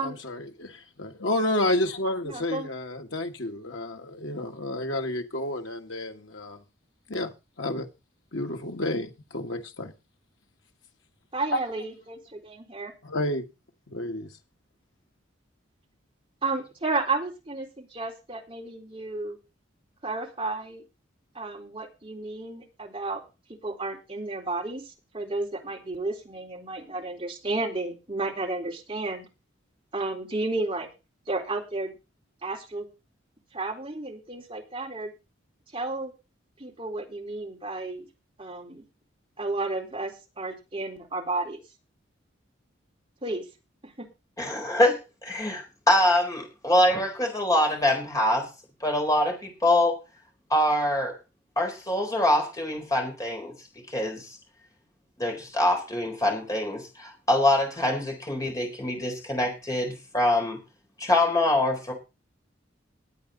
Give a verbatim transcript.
I'm sorry. Oh, no, no, I just wanted to say uh, thank you. Uh, you know, I got to get going, and then, uh, yeah, have a beautiful day. Until next time. Bye, Ellie. Thanks for being here. Bye, ladies. Um, Tara, I was going to suggest that maybe you clarify um, what you mean about people aren't in their bodies for those that might be listening and might not understand. They might not understand. Um, do you mean like they're out there astral traveling and things like that? Or tell people what you mean by um, a lot of us aren't in our bodies, please. um, well, I work with a lot of empaths, but a lot of people are, our souls are off doing fun things because they're just off doing fun things. A lot of times it can be, they can be disconnected from trauma or from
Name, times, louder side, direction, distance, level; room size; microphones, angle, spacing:
voice 1, 0.0-6.6 7.1-7.3 7.6-7.9 8.3-9.9 11.5-11.6 13.0-13.5 13.9-14.3, left 1 dB, 75° left, 1.7 m, -30 dB
voice 2, 2.2-2.7 11.3-12.9 16.4-19.4 20.0-20.8 21.3-23.2 23.6-24.8 25.1-29.3 29.9-30.9 31.3-31.9 32.4-32.9 33.5-35.1 35.7-36.1 36.6-38.1 38.4-38.8 39.4-40.1 40.4-41.6 43.2-43.4, right 2 dB, 30° right, 4.1 m, -32 dB
voice 3, 44.4-48.5 48.8-50.0 50.5-51.2 51.6-53.5 53.9-54.2 55.2-60.6 61.0-61.9, left 1 dB, 20° left, 3.9 m, -24 dB
20.0 x 8.8 x 4.0 m
head